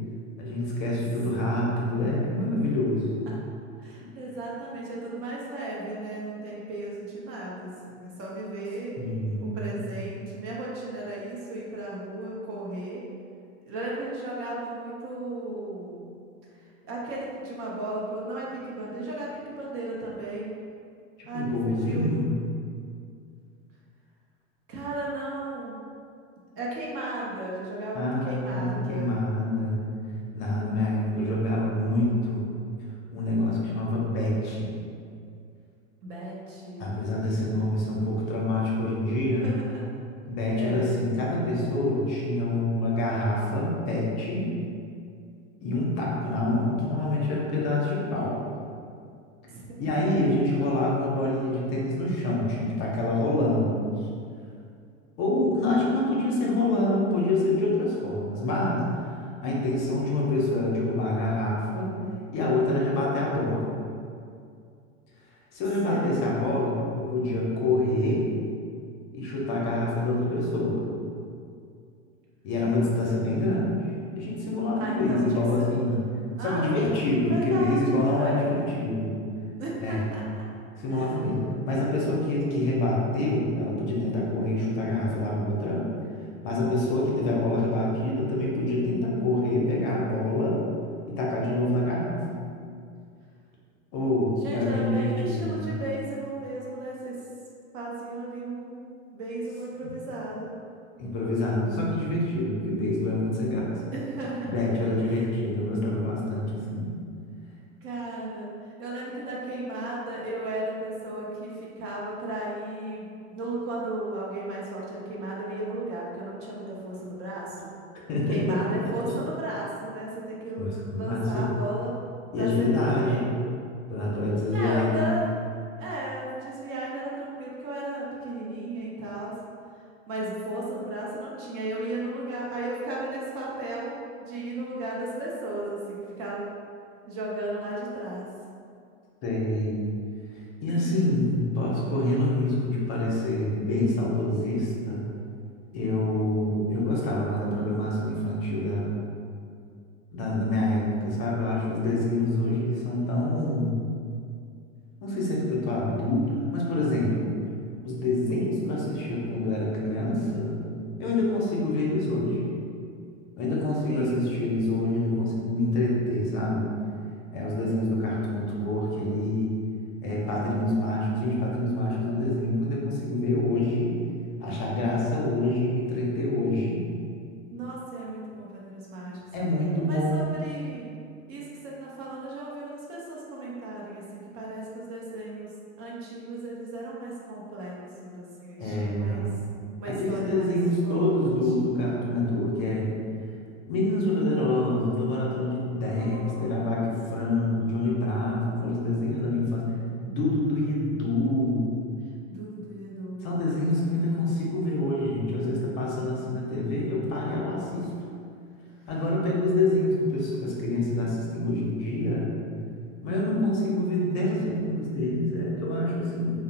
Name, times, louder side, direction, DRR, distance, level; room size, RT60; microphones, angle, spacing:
voice 1, 0.4-3.2 9.0-9.8 21.2-22.3 27.9-29.8 30.3-32.5 33.1-34.7 36.8-39.5 40.3-44.5 45.6-48.3 49.8-53.8 55.2-58.8 59.1-61.9 62.3-63.7 65.5-68.2 69.1-70.8 72.4-73.8 74.1-76.0 76.4-79.1 79.8-80.0 80.8-85.8 86.4-90.6 91.1-92.2 93.9-95.7 101.0-103.7 104.4-106.9 118.1-118.7 119.1-119.2 120.6-121.5 122.3-123.2 123.9-125.1 139.2-139.8 140.6-145.0 145.7-149.0 150.1-153.8 155.0-157.2 157.8-160.6 161.0-162.5 163.4-166.7 167.3-169.5 170.0-174.0 174.4-176.9 179.3-180.4 188.6-189.3 189.8-192.9 193.7-199.6 200.0-201.6 203.2-207.9 208.9-212.3 213.0-216.4, left 1 dB, 45° left, -3 dB, 0.7 m, -26 dB
voice 2, 3.8-9.0 9.4-13.0 13.7-16.1 16.6-20.5 21.3-22.1 24.7-25.8 26.6-29.2 36.0-36.8 39.4-39.8 40.5-40.9 48.1-48.4 49.5-50.2 65.9-66.3 74.8-75.7 76.4-78.7 79.6-80.1 80.9-81.3 86.7-87.2 94.4-97.2 97.7-98.8 99.1-100.5 103.9-104.5 105.0-105.3 107.8-117.7 118.3-122.0 122.4-123.3 124.5-125.3 125.8-129.3 130.1-136.4 137.1-138.3 140.7-141.0 163.9-164.2 177.5-179.2 179.8-180.9 181.3-189.3 189.8-190.5 190.8-191.2 195.8-196.4 202.3-203.2, right 2 dB, 35° right, -4 dB, 0.5 m, -35 dB
2.7 x 2.0 x 2.7 m, 2.3 s
hypercardioid pair, 100°, 40 cm